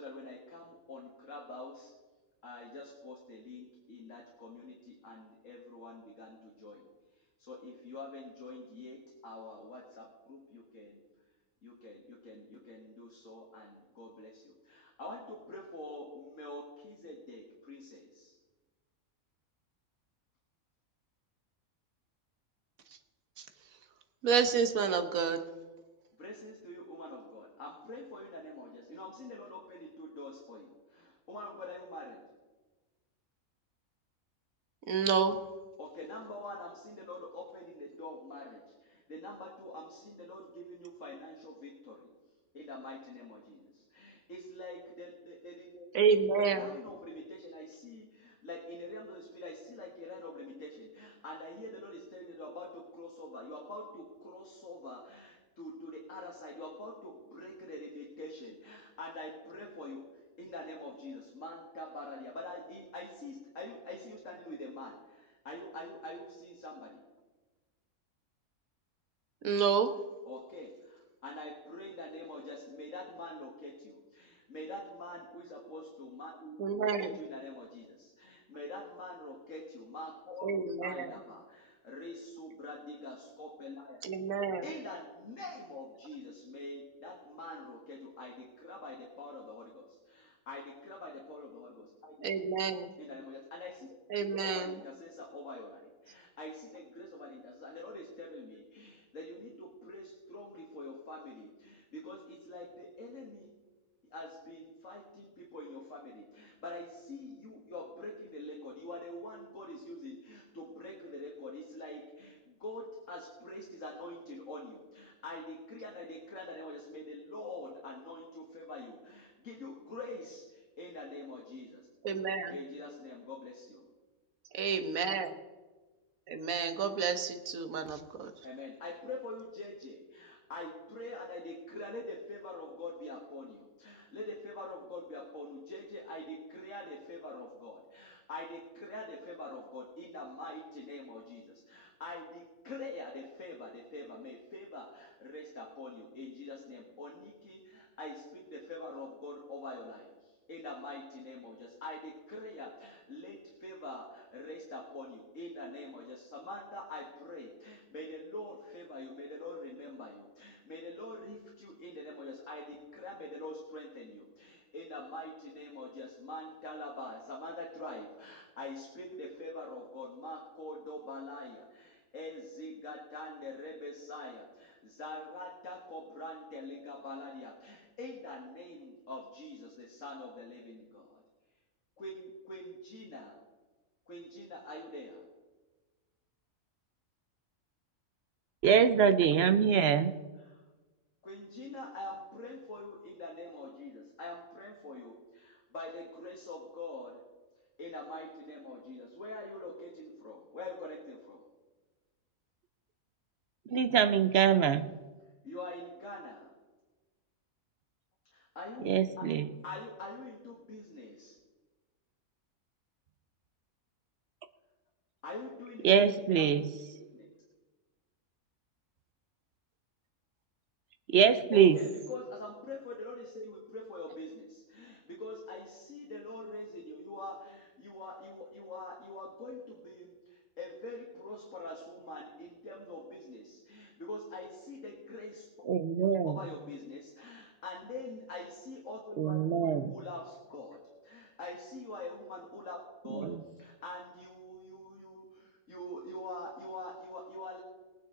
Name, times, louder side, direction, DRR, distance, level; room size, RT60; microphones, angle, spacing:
voice 1, 0.0-1.9 2.4-6.9 7.1-11.0 11.6-18.4 26.2-32.2 35.8-42.1 42.5-67.0 70.3-84.0 84.6-92.2 93.0-93.9 94.2-103.5 104.0-121.9 122.5-123.8 128.4-181.2 182.0-183.4 184.1-185.3 191.2-197.2 197.8-201.4 205.4-206.5 208.3-209.3 209.6-211.4 215.2-216.5 217.1-217.3 221.5-235.5 236.2-247.6, left 2 dB, 60° left, -1 dB, 2.0 m, -45 dB
voice 2, 24.2-25.4 34.9-35.4 45.9-46.7 69.4-69.9 76.6-77.1 80.4-81.1 84.0-84.6 92.2-92.9 94.1-94.8 122.0-122.5 124.5-125.3 126.3-128.3, right 6 dB, 75° right, 9 dB, 1.4 m, -30 dB
voice 3, 188.6-190.1 203.7-204.9 208.8-209.5 215.8-216.7 221.1-221.8 235.6-236.4 239.2-239.9 243.1-243.4, right 8 dB, 55° right, 11 dB, 0.8 m, -25 dB
19.5 x 9.5 x 3.8 m, 1.2 s
omnidirectional pair, 1.5 m